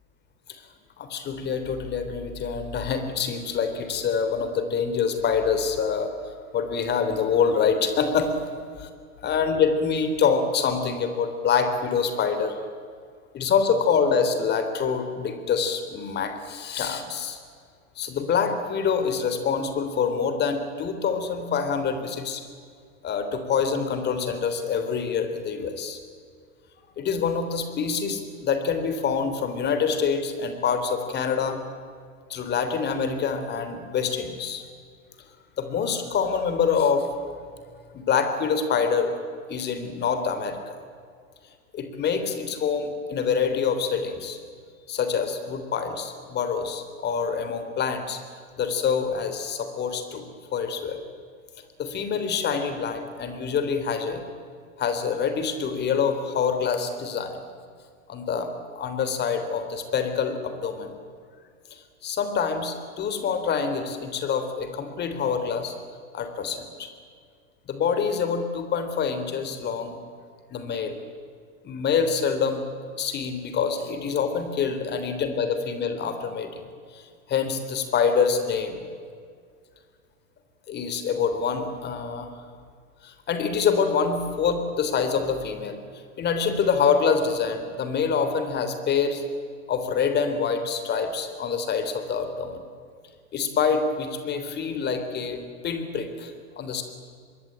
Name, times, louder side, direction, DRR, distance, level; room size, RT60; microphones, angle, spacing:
voice 1, 1.0-8.3 8.8-8.9 9.2-12.5 13.3-17.4 18.0-22.4 23.0-26.0 27.0-31.6 32.3-34.7 35.6-37.1 37.9-39.2 39.5-40.7 41.7-44.4 44.9-48.2 48.6-50.2 50.5-51.0 51.8-54.2 54.8-57.4 58.1-60.9 61.7-65.7 66.1-66.9 67.7-70.0 70.5-71.0 71.6-72.6 73.0-77.0 77.3-78.9 80.7-82.3 83.0-89.2 89.7-92.6 93.3-95.4 95.6-96.8, left 6 dB, 25° left, 9 dB, 3.5 m, -26 dB
25.0 x 22.5 x 8.9 m, 2.2 s
hypercardioid pair, 135°, 41 cm